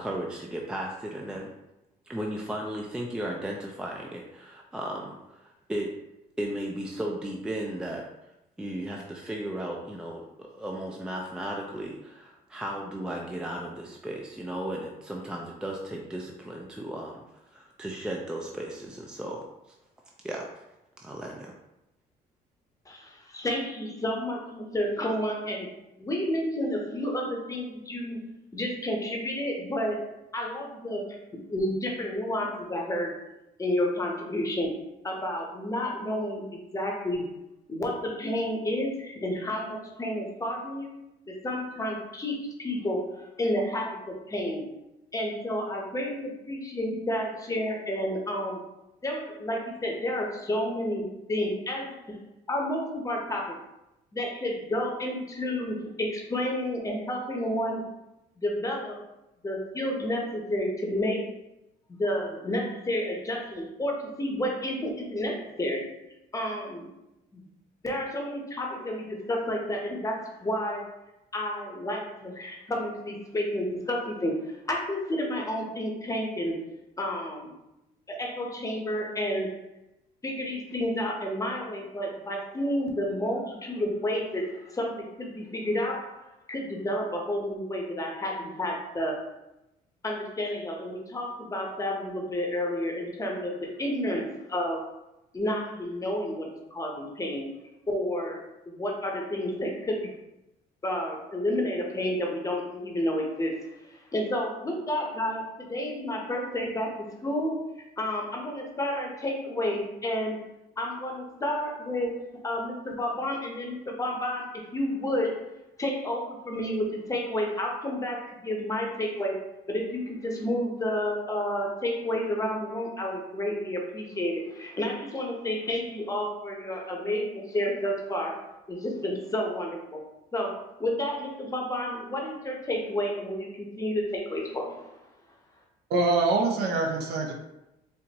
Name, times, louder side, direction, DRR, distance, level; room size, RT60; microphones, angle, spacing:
voice 1, 0.0-1.5 2.1-5.9 6.4-8.0 8.6-17.2 17.5-19.4 20.2-20.5 21.0-21.5, right 1 dB, 5° right, -1 dB, 0.4 m, -35 dB
voice 2, 22.9-25.7 26.0-28.2 28.5-30.0 30.3-31.1 31.5-33.1 33.6-34.7 35.0-36.4 36.7-37.3 37.7-40.9 41.3-44.7 45.1-48.6 49.0-52.2 52.5-53.6 54.1-57.8 58.4-59.0 59.4-61.2 61.9-65.9 66.3-66.9 67.3-67.4 67.8-70.8 71.3-76.6 77.0-77.5 78.1-79.5 80.2-89.2 90.0-94.8 95.3-97.5 97.9-98.4 98.7-100.1 100.8-107.6 108.0-110.4 110.8-119.4 119.7-128.3 128.7-130.0 130.3-130.5 130.8-135.0, left 1 dB, 20° left, 0 dB, 0.8 m, -30 dB
voice 3, 135.9-137.3, right 3 dB, 70° right, 1 dB, 0.7 m, -24 dB
4.4 x 2.5 x 2.9 m, 0.92 s
cardioid pair, 110°, 17 cm